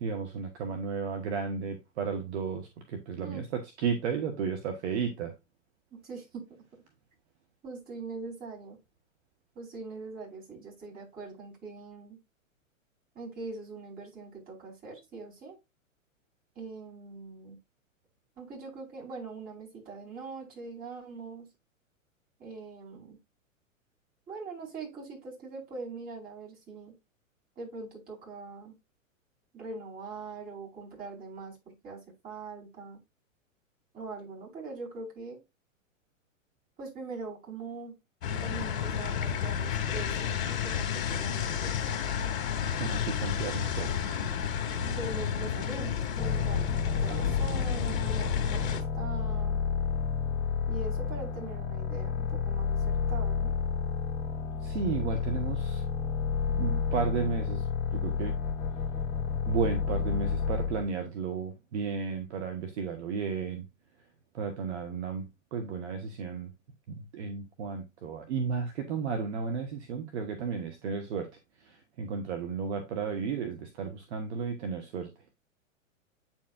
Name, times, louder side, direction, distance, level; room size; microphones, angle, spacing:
voice 1, 0.0-5.3 42.8-44.2 47.1-47.2 54.6-55.8 56.5-58.4 59.5-63.7 64.3-66.5 66.9-71.3 71.6-75.1, right 5 dB, 55° right, 1.3 m, -33 dB
voice 2, 5.9-6.5 7.6-8.8 9.5-12.2 13.1-15.6 16.5-17.6 18.4-21.5 22.4-23.2 24.3-26.9 27.6-28.7 29.5-33.0 33.9-35.4 36.8-38.0 38.4-41.7 44.8-49.6 50.7-53.5, right 4 dB, 20° right, 4.5 m, -42 dB
sound 1, 38.2-48.8, left 8 dB, 50° left, 2.0 m, -31 dB
basscapes Phisicaldrone, 46.2-60.9, left 6 dB, 30° left, 1.2 m, -30 dB
9.0 x 4.6 x 2.5 m
figure-of-eight pair, 110°, 40 cm